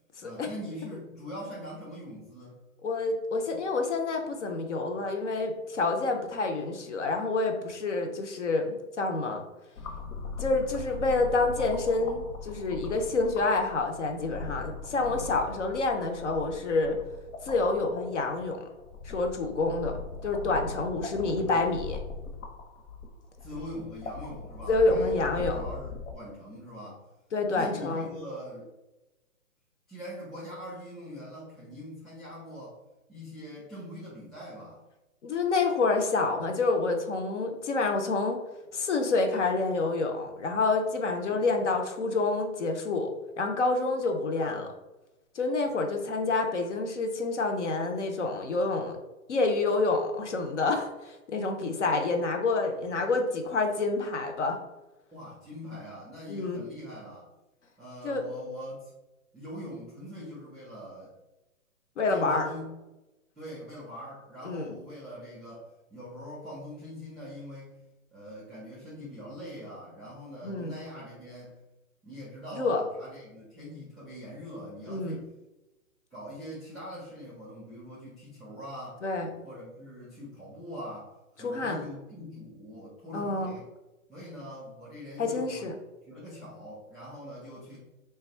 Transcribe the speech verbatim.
呃，那你是主要擅长什么泳姿？我我现因为我现在不怎么游了，因为条件不太允许了。然后我也不是就是叫什么，就是就是为了当健身，就是一个兴趣爱好。现在基本上，像我小时候练的时候，我是自由泳和仰泳是我主攻的，就是短程五十米、一百米。自由泳和仰泳是吧？自由泳和仰泳，主要是短程是吧？对那你这短程。个既然是国家二级运动员了，肯定参加过一些正规的比赛吧？就是那会儿小嘛，就是我从基本上我从四岁开始练游泳，然后基本上就练到初中结束，然后高中就不练了。就那会儿就参加北京市青少年那种游泳业余游泳什么的那种比赛，也拿过也拿过几块金牌吧。哇，金牌啊，那已经很嗯，厉害了。呃，我就我游泳纯粹就是为了为了玩儿。健身，对，为了玩儿，然后嗯，为了这个有时候放松身心呢，因为呃感觉身体比较累啊，然后呢东南嗯，亚这边你也知道啊，热。它这个天气特别炎热，你要去嗯，搞一些其他的室内活动，比如说去踢球儿啊，对，或者是去跑步啊，很容易就出汗。中暑脱水。嗯，所以呢，我这人还就我真是。取了个巧，然后呢就去。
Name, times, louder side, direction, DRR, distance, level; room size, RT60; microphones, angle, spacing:
voice 1, 0.2-2.6 21.2-21.8 23.4-27.0 27.5-28.7 29.9-32.8 33.1-34.8 41.3-41.4 41.7-41.8 46.0-46.1 55.1-57.3 57.8-58.9 59.3-61.1 62.1-62.7 63.3-67.8 68.1-71.6 72.0-75.3 76.1-79.0 79.4-83.6 84.1-85.7 86.0-87.8, equal, ahead, -12 dB, 0.4 m, -43 dB
voice 2, 2.8-9.4 10.4-17.0 17.4-18.6 19.0-20.0 20.2-22.0 24.7-25.6 27.3-28.1 35.2-38.4 38.7-43.1 43.4-44.7 45.4-49.0 49.3-54.6 56.3-56.6 58.0-58.2 62.0-62.5 64.4-64.8 70.4-70.7 72.5-72.8 74.9-75.2 79.0-79.3 81.4-81.8 83.1-83.5 85.2-85.7, left 3 dB, 55° left, 4 dB, 0.6 m, -28 dB
sound 1, 9.8-26.1, left 4 dB, 70° left, 1.0 m, -40 dB
3.3 x 2.3 x 4.4 m, 1.0 s
hypercardioid pair, 170°, 43 cm